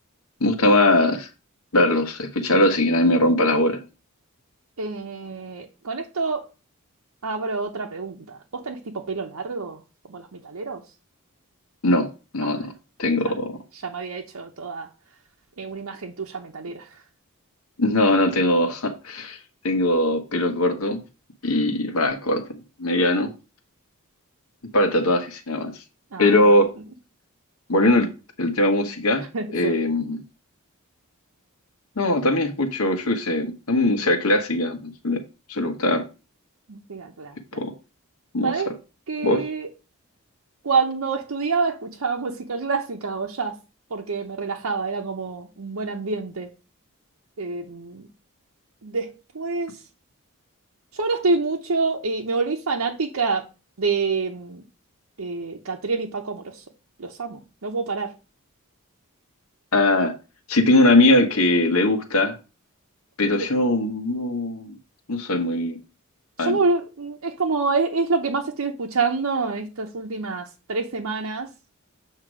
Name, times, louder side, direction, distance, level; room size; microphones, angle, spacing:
voice 1, 0.4-1.3 1.7-3.8 11.8-12.7 13.0-13.6 17.8-19.4 19.6-21.0 21.4-23.3 24.7-25.7 26.2-26.7 27.7-28.1 28.4-29.2 29.5-30.2 32.0-35.2 35.5-36.0 37.5-37.7 38.3-38.5 39.2-39.4 59.7-60.1 60.5-62.4 63.2-64.8 65.1-65.8 66.4-66.6, left 1 dB, 75° left, 1.2 m, -20 dB
voice 2, 4.8-6.5 7.2-9.8 10.1-10.8 12.4-12.6 13.8-14.9 15.6-17.0 26.1-26.4 29.3-29.8 36.7-37.6 38.4-38.8 39.1-39.7 40.6-43.6 43.9-46.5 47.4-48.1 48.8-49.8 50.9-53.5 53.8-54.7 55.2-56.6 57.0-58.1 63.2-63.5 66.4-71.5, right 4 dB, 75° right, 0.8 m, -27 dB
7.4 x 2.9 x 6.1 m
head